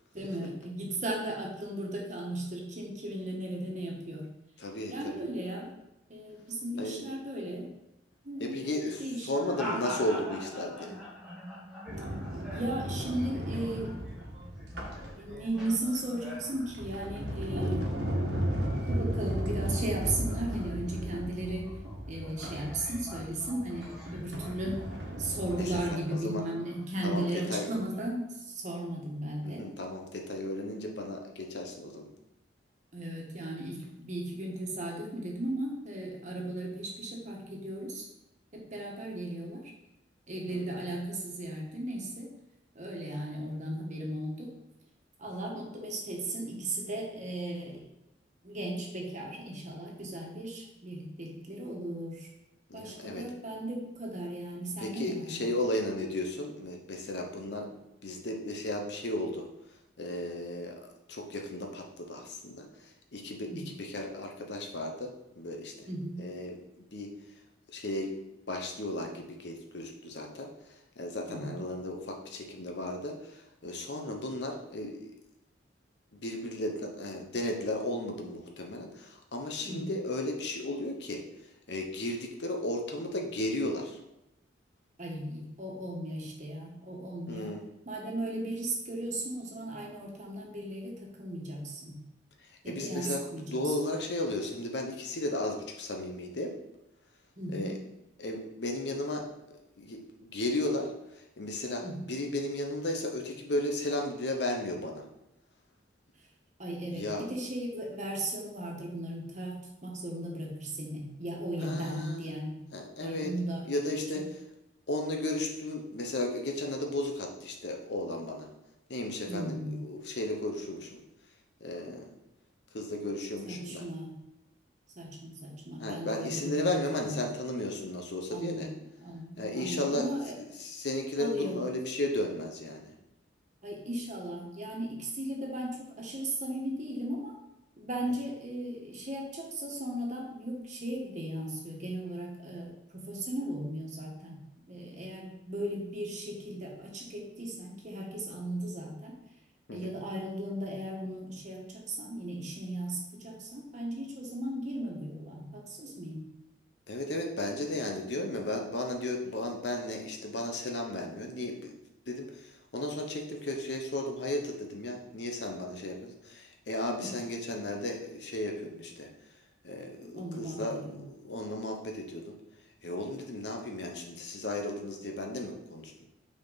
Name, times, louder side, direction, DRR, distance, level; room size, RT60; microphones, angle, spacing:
voice 1, 0.1-4.3 4.9-5.7 6.1-7.7 8.2-8.7 9.0-9.3 12.5-13.9 15.2-17.8 18.9-21.8 22.1-24.8 25.2-29.7 32.9-38.1 38.5-39.6 40.3-42.3 42.7-44.5 45.2-47.8 48.4-52.3 52.7-55.4 63.5-63.6 65.9-66.2 71.3-71.6 79.6-79.9 85.0-87.5 87.8-92.0 92.6-93.7 97.4-97.7 101.8-102.1 106.6-112.7 113.0-113.6 119.3-119.8 123.4-124.1 125.0-127.1 128.3-128.7 129.0-130.3 131.2-131.6 133.6-137.3 137.8-144.4 144.7-149.2 149.7-156.3 167.0-167.1 170.1-170.6 170.9-171.0, right 1 dB, 40° right, -1 dB, 1.4 m, -36 dB
voice 2, 4.6-5.2 6.8-7.0 8.4-11.0 25.6-26.4 27.0-27.7 29.4-32.1 40.5-40.9 52.7-53.2 54.8-57.7 58.0-59.5 60.0-65.9 66.2-67.1 67.7-68.2 68.5-70.5 71.0-75.1 76.1-81.2 81.7-84.0 87.3-87.7 92.7-96.6 97.5-97.8 98.2-99.3 99.8-100.9 101.4-105.0 106.9-107.3 111.6-112.4 112.7-113.3 113.6-114.4 114.9-118.5 118.9-121.0 121.6-122.1 122.7-123.8 125.8-128.7 129.4-132.9 149.7-149.9 156.9-161.7 162.1-169.1 169.6-172.3 172.8-176.0, left 1 dB, 60° left, 2 dB, 0.9 m, -35 dB
sound 1, 8.6-19.1 19.3-28.0, equal, 5° right, 1.4 m, -46 dB
Sliding door, 11.9-15.7 16.3-25.9, equal, 65° right, 1.3 m, -35 dB
6.0 x 4.4 x 4.0 m, 0.90 s
head